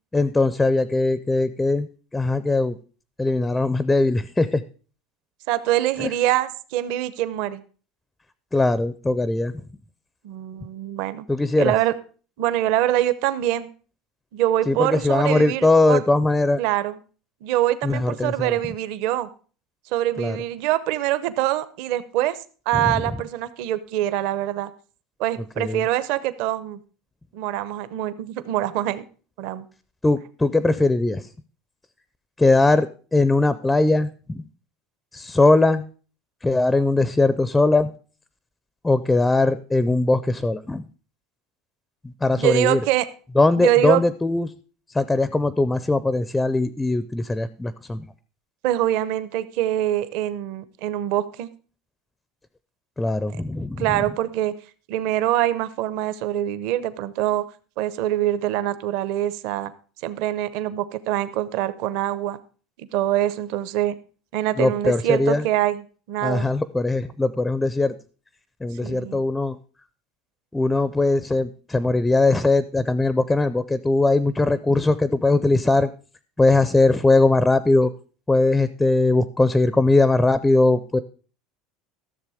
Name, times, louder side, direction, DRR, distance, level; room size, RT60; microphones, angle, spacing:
voice 1, 0.1-1.9 2.1-2.8 3.2-4.6 6.0-6.1 8.5-9.5 11.3-11.7 14.7-16.6 17.8-18.6 20.2-20.4 22.7-23.0 25.6-25.8 30.0-31.3 32.4-34.4 35.1-35.8 36.4-37.9 38.8-40.8 42.2-42.8 43.4-44.5 44.9-48.0 53.0-53.9 64.6-65.4 66.2-67.9 68.6-69.6 70.5-75.9 76.4-77.9 78.3-81.0, left 2 dB, 5° left, 15 dB, 0.4 m, -20 dB
voice 2, 5.5-7.6 10.2-11.3 11.6-11.9 12.4-13.7 14.3-16.0 16.6-17.0 17.4-19.3 19.9-22.4 22.7-24.7 25.2-26.8 27.3-29.0 29.4-29.6 42.4-43.1 43.6-44.0 48.6-51.5 53.8-54.5 54.9-57.4 57.8-59.7 60.0-62.4 62.9-63.9 64.3-65.8 66.1-66.5 68.8-69.2, right 13 dB, 55° right, 14 dB, 0.8 m, -24 dB
13.5 x 7.0 x 4.9 m, 0.39 s
cardioid pair, 165°, 0 cm